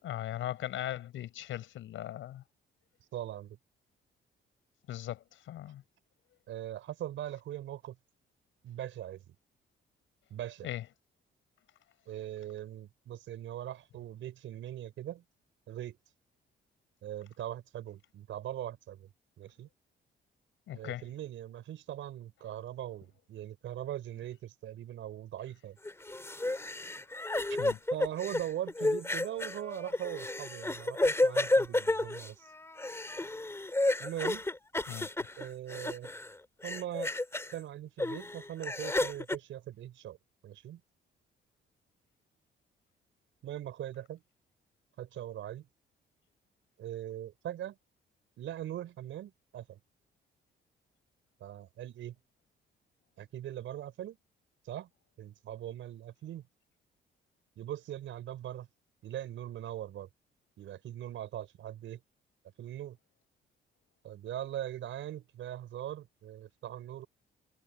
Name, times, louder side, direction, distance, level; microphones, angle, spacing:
voice 1, 0.0-2.4 4.9-5.8 10.6-10.8 20.7-21.0 27.6-27.8 34.9-35.1, left 12 dB, 80° left, 5.7 m, -38 dB
voice 2, 3.1-3.6 6.5-8.0 8.6-9.3 10.3-10.7 12.1-15.2 15.7-16.0 17.0-19.1 19.4-19.7 20.7-25.8 27.5-27.6 27.9-32.5 34.0-34.5 35.4-36.1 36.6-37.1 37.5-40.2 40.4-40.8 43.4-44.2 45.0-45.7 46.8-47.8 48.4-49.8 51.4-52.2 53.2-54.2 54.6-54.9 55.2-56.4 57.6-58.7 59.0-60.1 60.6-62.0 62.6-63.0 64.0-67.1, right 12 dB, 75° right, 5.1 m, -41 dB
sound 1, 25.8-36.3 36.6-37.5 38.0-39.4, left 2 dB, 15° left, 2.4 m, -32 dB
cardioid pair, 90°, 20 cm